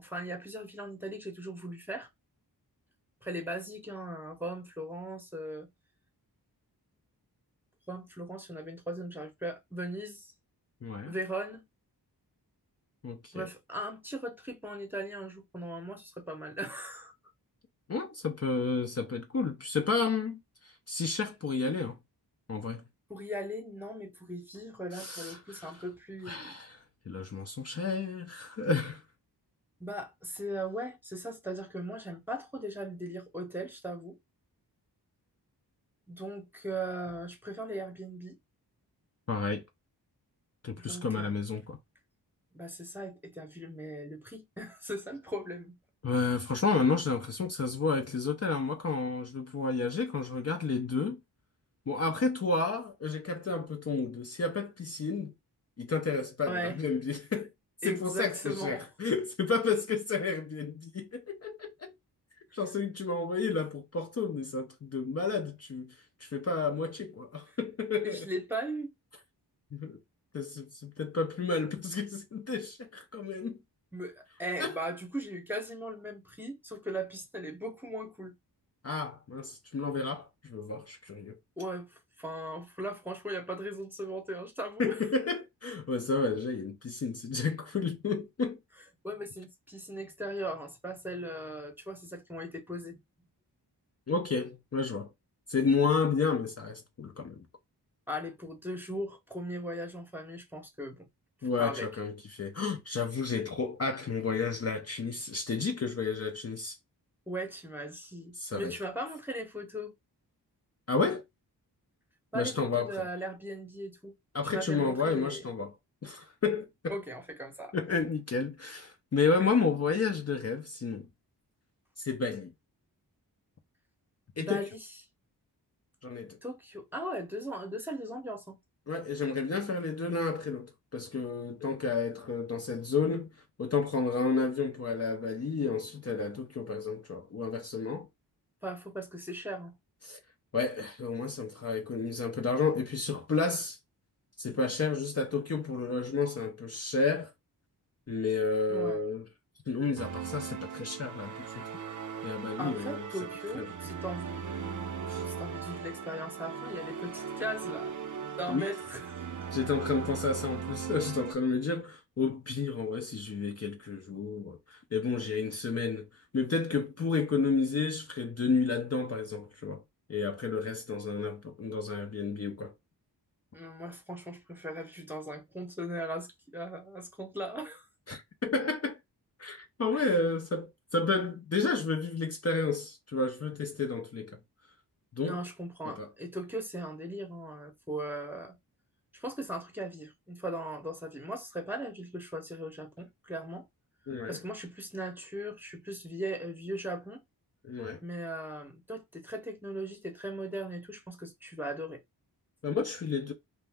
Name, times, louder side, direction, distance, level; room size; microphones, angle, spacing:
voice 1, 0.0-2.1 3.2-5.7 7.9-10.3 11.1-11.6 13.3-17.1 23.1-26.6 29.8-34.2 36.1-38.4 40.8-41.3 42.5-45.8 56.5-56.8 57.8-58.8 68.0-68.9 73.9-78.3 81.6-85.0 89.0-93.0 98.1-101.1 101.6-101.9 107.3-109.9 112.3-114.1 114.5-115.4 116.9-117.7 119.4-119.5 124.4-124.9 126.4-128.6 138.6-139.8 148.7-149.0 152.6-154.4 155.2-157.9 158.4-159.2 173.5-177.9 179.9-180.1 185.2-188.6 189.1-193.7 194.3-197.2 198.0-202.0, right 1 dB, 5° right, 0.8 m, -38 dB
voice 2, 10.8-11.1 13.0-13.5 17.9-22.0 22.5-22.8 24.9-25.8 26.3-29.0 39.3-39.6 40.6-41.8 46.0-51.2 51.9-55.3 55.8-57.5 57.8-61.9 62.5-68.3 69.7-70.0 70.3-73.6 74.6-74.8 78.8-81.4 84.8-88.6 94.1-95.1 95.5-97.4 101.4-106.8 108.4-108.7 110.9-111.2 112.3-113.0 114.3-115.7 116.0-117.0 117.7-121.1 122.0-122.5 124.4-124.7 126.0-126.4 128.9-133.3 133.6-138.1 140.0-140.2 140.5-143.8 144.4-147.3 148.1-149.3 149.7-151.7 152.2-153.1 153.5-153.7 155.1-155.3 158.5-158.7 159.5-169.8 170.1-172.7 178.1-179.0 179.4-184.4 185.1-185.4 185.8-186.1 194.1-194.4 197.6-198.0 202.6-203.3, left 4 dB, 40° left, 0.5 m, -31 dB
sound 1, 150.0-161.3, right 7 dB, 50° right, 0.5 m, -38 dB
2.6 x 2.1 x 3.4 m
wide cardioid pair, 80°, 41 cm